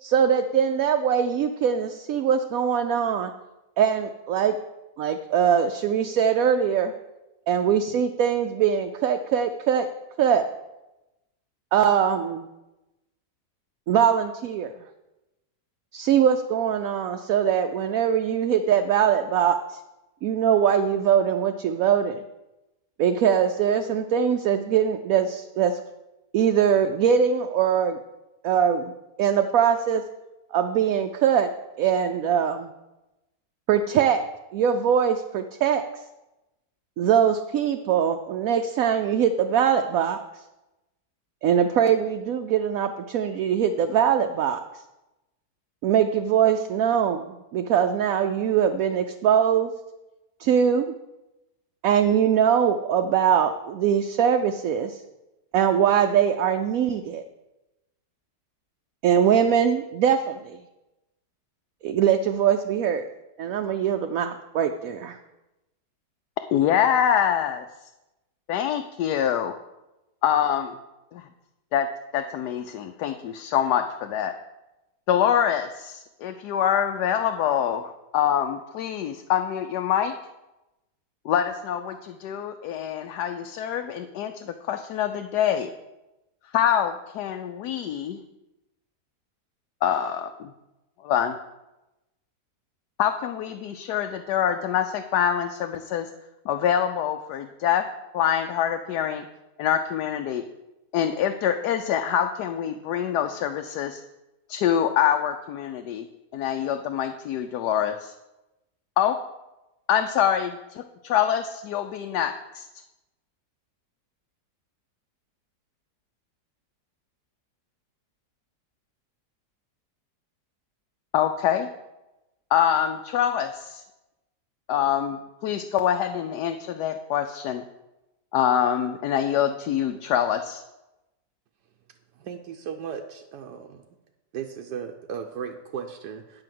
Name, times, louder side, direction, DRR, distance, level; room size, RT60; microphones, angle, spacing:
voice 1, 0.0-3.3 3.8-4.6 5.0-6.9 7.5-9.9 10.2-10.4 11.7-12.5 13.9-14.7 15.9-19.6 20.2-22.2 23.0-25.8 26.3-28.0 28.4-28.9 29.2-30.0 30.5-31.5 31.8-32.7 33.7-34.2 34.5-35.8 37.0-40.2 41.4-44.6 45.8-47.2 47.5-49.7 50.4-50.9 51.8-55.0 55.5-57.2 59.0-60.6 61.8-63.1 63.4-65.2, right 8 dB, 70° right, 6 dB, 0.9 m, -22 dB
voice 2, 66.5-67.7 68.5-69.5 70.2-70.8 71.1-71.2 71.7-71.9 72.1-74.3 75.1-80.1 81.2-85.7 86.5-88.2 89.8-90.5 91.0-91.4 93.0-96.1 96.5-97.8 98.1-99.2 99.6-100.4 100.9-104.0 104.5-106.1 106.3-108.1 109.0-109.2 109.9-112.7 121.1-121.7 122.5-123.8 124.7-127.6 128.3-130.6, left 9 dB, 80° left, 6 dB, 1.1 m, -25 dB
voice 3, 132.2-133.8 134.3-136.4, right 7 dB, 85° right, 3 dB, 1.3 m, -36 dB
9.7 x 4.9 x 7.6 m, 0.98 s
omnidirectional pair, 1.8 m